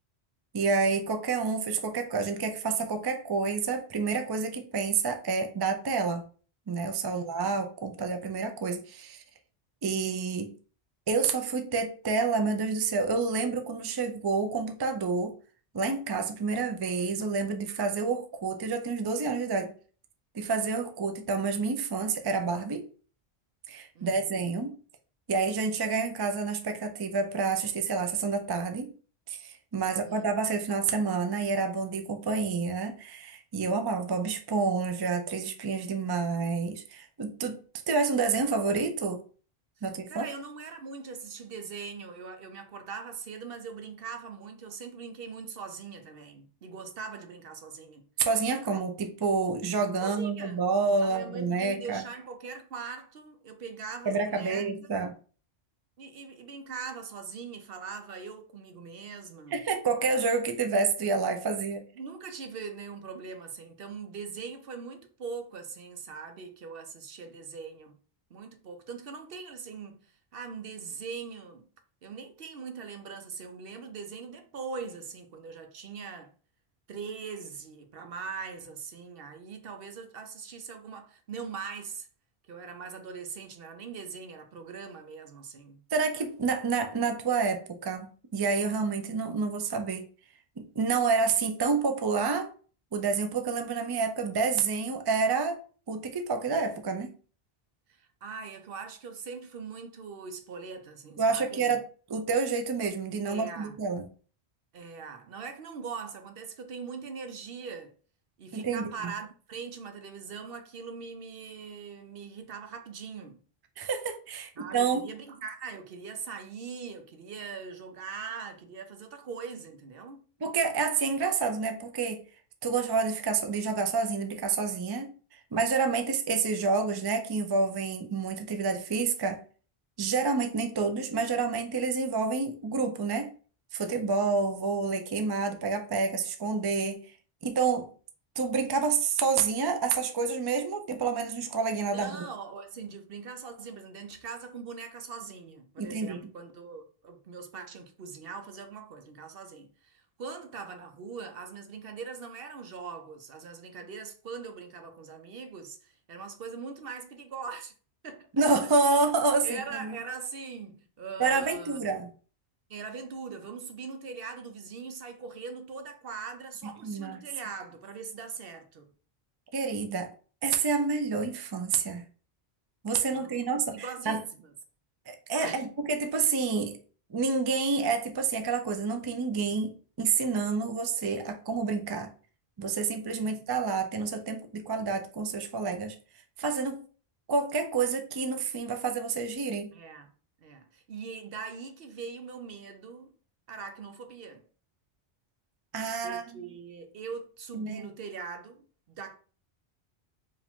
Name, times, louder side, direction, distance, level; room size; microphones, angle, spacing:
voice 1, 0.5-6.2 6.7-9.2 9.8-10.5 11.1-15.3 15.7-19.7 20.3-22.9 23.7-24.7 25.3-28.9 29.3-37.6 37.9-39.2 39.8-40.2 48.2-52.0 54.1-55.1 59.5-61.9 85.9-90.1 90.6-92.5 92.9-95.6 95.9-97.1 101.2-101.8 102.1-104.1 108.5-109.1 113.8-115.1 120.4-122.2 122.6-125.1 125.5-129.4 130.0-133.3 133.7-137.0 137.4-137.9 138.4-142.2 145.8-146.3 158.4-160.0 161.2-162.1 166.8-167.2 169.5-170.1 170.4-172.1 172.8-174.2 175.1-176.8 177.1-182.1 182.6-186.0 186.4-186.8 187.3-189.7 195.7-196.4 197.5-197.9, right 4 dB, 35° right, 0.4 m, -28 dB
voice 2, 7.1-7.6 23.9-24.6 29.8-30.3 40.1-48.0 48.6-48.8 50.0-50.7 51.0-54.9 56.0-59.6 62.0-68.0 68.3-71.7 72.0-76.3 76.9-82.1 82.5-85.8 97.9-101.8 103.3-103.8 104.7-107.9 108.4-113.4 114.6-120.2 141.9-157.7 158.0-158.3 159.4-161.9 162.7-168.9 173.1-174.5 175.4-175.7 183.2-183.4 189.7-190.1 190.4-193.1 193.5-194.4 196.0-199.1, right 5 dB, 65° right, 0.9 m, -41 dB
4.8 x 2.6 x 3.6 m
omnidirectional pair, 1.1 m